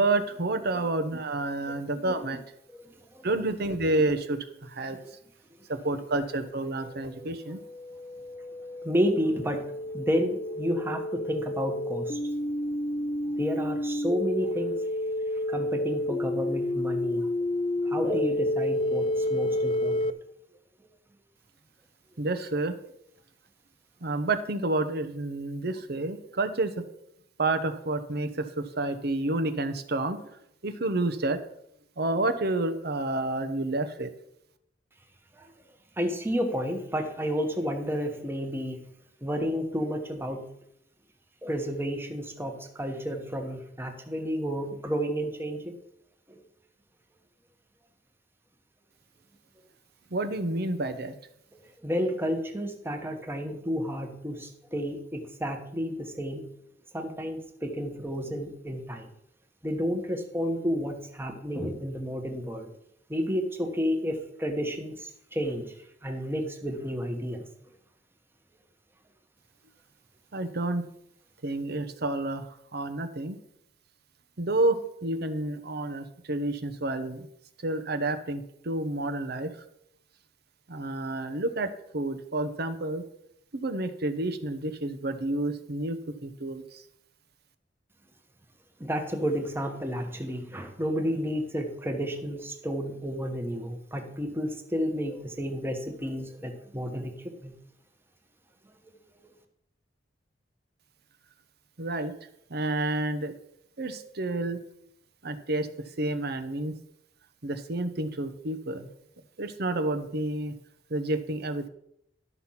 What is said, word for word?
But what about uh, the government? Don't you think they should help support culture programs and education? Maybe, but then you have to think about costs. There are so many things competing for government money. How do you decide what's most important? That's fair. Uh, but think about it in this way: culture is a part of what makes a society unique and strong. If you lose that, uh, what you, uh, are you left with? I see your point, but I also wonder if maybe worrying too much about preservation stops culture from naturally grow- growing and changing. What do you mean by that? Well, cultures that are trying too hard to stay exactly the same sometimes become frozen in time. They don't respond to what's happening in the modern world. Maybe it's okay if traditions change and mix with new ideas. I don't think it's all uh, or nothing. Though you can honor traditions while still adapting to modern life. Uh, look at food. For example, people make traditional dishes but use new cooking tools. That's a good example, actually. Nobody needs a traditional stone oven anymore, but people still make the same recipes with modern equipment. Right, and it still uh, tastes the same and means the same thing to people. It's not about being rejecting everything.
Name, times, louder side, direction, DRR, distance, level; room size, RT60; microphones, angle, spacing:
voice 1, 0.0-2.4 3.2-4.4 4.8-5.0 5.7-7.6 22.2-22.7 24.0-26.7 27.4-30.2 30.6-31.4 32.0-34.1 50.1-51.1 70.3-70.8 71.4-72.4 72.7-73.3 74.4-77.3 77.6-79.5 80.7-83.0 83.5-86.0 86.2-86.6 101.8-102.1 102.5-103.3 103.8-104.6 105.2-105.7 106.0-106.7 107.4-108.9 109.4-110.5 110.9-111.7, right 2 dB, 60° right, 9 dB, 1.0 m, -29 dB
voice 2, 1.6-2.0 2.7-3.3 4.9-5.0 5.6-6.0 8.8-9.7 9.9-12.2 13.3-14.8 15.5-17.3 17.8-20.1 35.3-35.5 36.0-38.8 39.2-40.5 41.4-45.7 46.3-46.4 51.5-56.4 56.9-59.1 59.6-62.7 63.1-67.5 88.8-97.5, equal, 15° right, 4 dB, 1.3 m, -31 dB
sound 1, 6.9-20.1, left 1 dB, 30° left, 0.5 m, -30 dB
12.5 x 6.1 x 5.7 m, 0.76 s
head